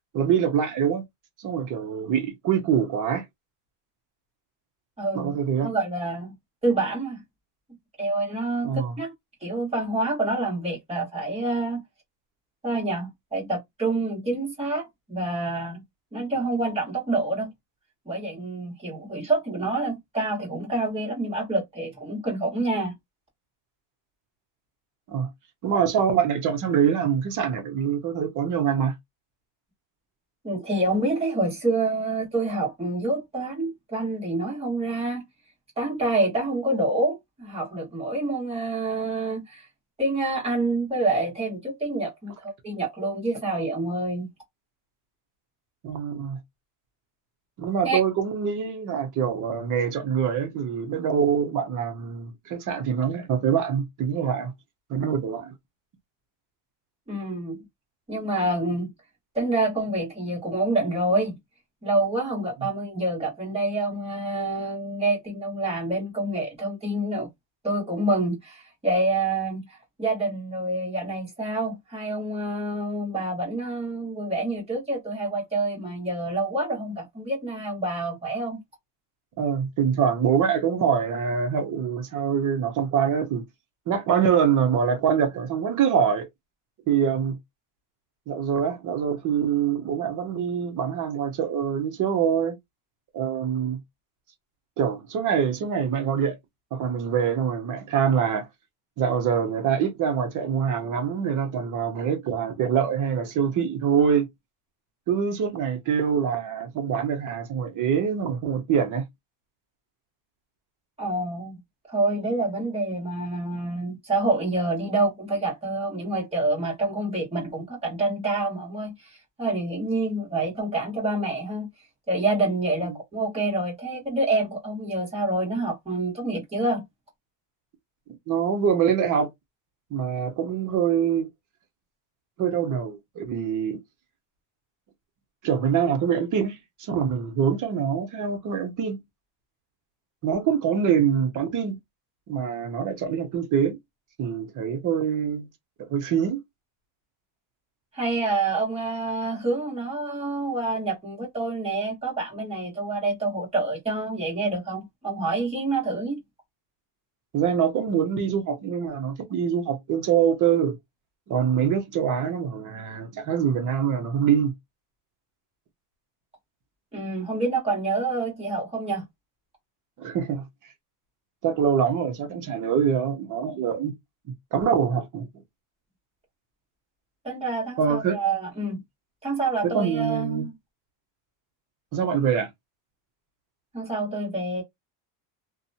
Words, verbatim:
lặp đi lặp lại đúng không? Xong rồi kiểu bị quy củ quá ấy. Bạn có Ừ, thấy thế nó không? gọi là tư bản mà. Eo ơi, nó Ờ, cứng nhắc, kiểu văn hóa của nó làm việc là phải ờ, sao nhỉ? Phải tập trung, chính xác và nó chứ không quan trọng tốc độ đâu. Bởi vậy hiệu hiệu suất thì của nó là cao thì cũng cao ghê lắm nhưng mà áp lực thì cũng kinh khủng nha. ờ. Nhưng mà sao bạn lại chọn sang đấy làm khách sạn này? Bởi vì tôi thấy có nhiều ngành mà. Ừ, thì ông biết đấy, hồi xưa tôi học dốt toán văn thì nói không ra, tán trai ta không có đổ, học được mỗi môn à, tiếng à, Anh với lại thêm một chút tiếng Nhật, thôi đi Nhật luôn chứ sao vậy ông ơi. Ờ, nhưng mà tôi cũng nghĩ là kiểu ờ, nghề chọn người ấy thì biết đâu bạn làm khách sạn thì nó lại hợp với bạn, tính của bạn, với người của bạn. Ừ. Nhưng mà tính ra công việc thì giờ cũng ổn định rồi, lâu quá không gặp ông, giờ gặp bên đây ông à, nghe tin ông làm bên công nghệ thông tin nữa. Tôi cũng mừng vậy à, gia đình rồi dạo này sao hai ông à, bà vẫn à, vui vẻ như trước chứ tôi hay qua chơi mà giờ lâu quá rồi không gặp không biết na ông bà khỏe không. Ờ, thỉnh thoảng bố mẹ cũng hỏi là Hậu sao nó không qua nữa thì nhắc bao nhiêu lần rồi bảo là qua Nhật rồi xong vẫn cứ hỏi. Thì um, dạo rồi á dạo rồi thì bố mẹ vẫn đi bán hàng ngoài chợ như trước thôi. Ờm, kiểu suốt ngày suốt ngày mẹ gọi điện hoặc là mình về xong rồi mẹ than là dạo giờ người ta ít ra ngoài chợ mua hàng lắm, người ta toàn vào mấy cái cửa hàng tiện lợi hay là siêu thị thôi, cứ suốt ngày kêu là không bán được hàng xong rồi ế xong rồi không có tiền này. Ồ, thôi đấy là vấn đề mà xã hội giờ đi đâu cũng phải gặp thôi không? Những ngoài chợ mà trong công việc mình cũng có cạnh tranh cao mà ông ơi. Thôi thì hiển nhiên phải thông cảm cho ba mẹ ha. Chờ gia đình vậy là cũng ok rồi. Thế cái đứa em của ông giờ sao rồi? Nó học ừ, tốt nghiệp chưa? Nó vừa mới lên đại học mà cũng hơi hơi đau đầu, bởi vì kiểu mình đang làm công nghệ thông tin ấy, xong rồi mình hướng cho nó theo công nghệ thông tin, nó cũng có nền toán tin mà nó lại chọn đi học kinh tế thì thấy hơi hơi phí. Hay à, ông à, hướng nó qua Nhật với tôi nè. Có bạn bên này tôi qua đây tôi hỗ trợ cho. Vậy nghe được không? Ông hỏi ý kiến nó thử nhé. Thực ra nó cũng muốn đi du học nhưng mà nó thích đi du học bên châu Âu cơ, còn mấy nước châu Á nó bảo là chẳng khác gì Việt Nam là nó không đi. Ừ, không biết nó còn nhớ chị Hậu không nhờ? Chắc lâu lắm rồi chắc cũng chả nhớ gì đâu, nó lại giờ cũng cắm đầu vào học. Tính ra tháng sau Ờ, thế, là ừ, tháng sau là thế còn tôi ờ, sao bạn về ạ? tháng sau tôi về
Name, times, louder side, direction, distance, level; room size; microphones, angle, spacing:
voice 1, 0.1-1.0 1.4-3.2 5.1-5.7 8.6-8.9 25.1-25.3 25.6-28.9 45.8-46.4 47.6-54.5 54.9-55.5 79.4-83.4 83.9-86.3 86.9-87.4 88.3-92.6 93.1-93.8 94.8-96.4 96.7-98.5 99.0-104.3 105.1-109.1 122.9-123.0 128.3-129.3 129.9-131.3 132.4-133.8 135.4-139.0 140.2-141.8 142.3-143.8 144.2-145.5 145.8-146.4 157.3-160.8 161.3-164.5 170.0-170.4 171.4-174.0 174.5-175.3 177.8-178.2 179.6-180.5 181.9-182.5, right 7 dB, 40° right, 0.8 m, -24 dB
voice 2, 5.0-5.4 5.6-6.3 6.6-7.2 8.0-8.7 9.0-9.1 9.4-11.8 12.6-15.8 16.1-17.5 18.0-22.9 30.4-35.2 35.8-39.7 40.0-44.3 47.8-48.0 57.1-57.6 58.1-58.9 59.3-61.4 61.8-67.3 67.6-78.6 111.0-111.6 111.9-119.1 119.4-121.7 122.1-126.8 147.9-156.2 166.9-169.0 177.2-178.8 179.2-180.5 183.7-184.6, right 2 dB, 10° right, 1.4 m, -27 dB
2.7 x 2.3 x 2.7 m
cardioid pair, 150°, 49 cm